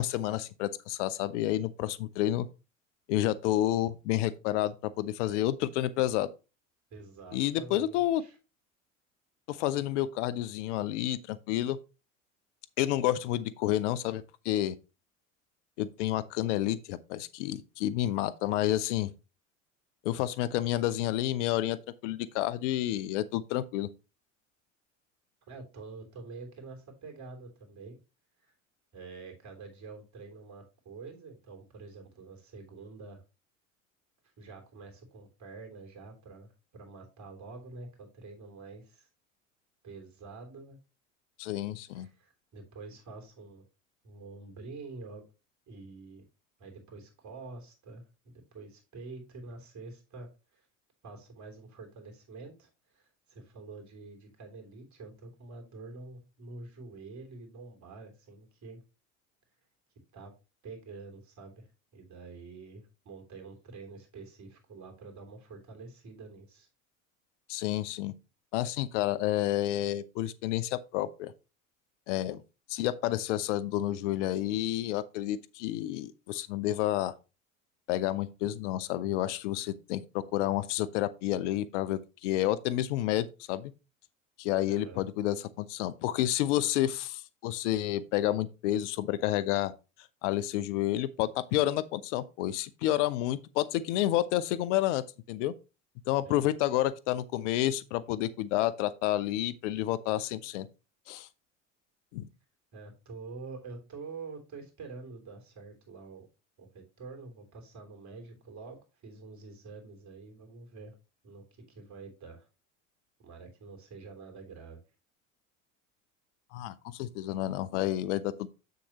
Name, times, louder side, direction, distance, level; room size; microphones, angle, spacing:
voice 1, 0.0-2.5 3.1-6.3 7.3-8.2 9.5-11.8 12.8-14.8 15.8-19.1 20.0-23.9 41.4-42.1 67.5-68.1 68.5-71.3 72.1-72.4 72.7-77.1 77.9-83.7 84.4-89.7 90.2-95.5 96.1-100.7 101.1-101.3 102.1-102.3 116.5-118.5, left 14 dB, 65° left, 0.7 m, -30 dB
voice 2, 6.9-8.4 25.5-28.0 28.4-28.5 28.9-33.2 34.2-39.1 39.8-40.8 41.9-43.6 44.0-45.2 45.7-46.2 46.6-48.0 48.5-50.7 51.0-58.8 60.1-60.3 60.6-66.7 84.7-85.0 96.2-96.5 102.7-106.3 106.6-110.9 111.2-112.5 113.2-114.8, right 3 dB, 45° right, 3.2 m, -47 dB
7.7 x 6.6 x 2.9 m
hypercardioid pair, 75°, 39 cm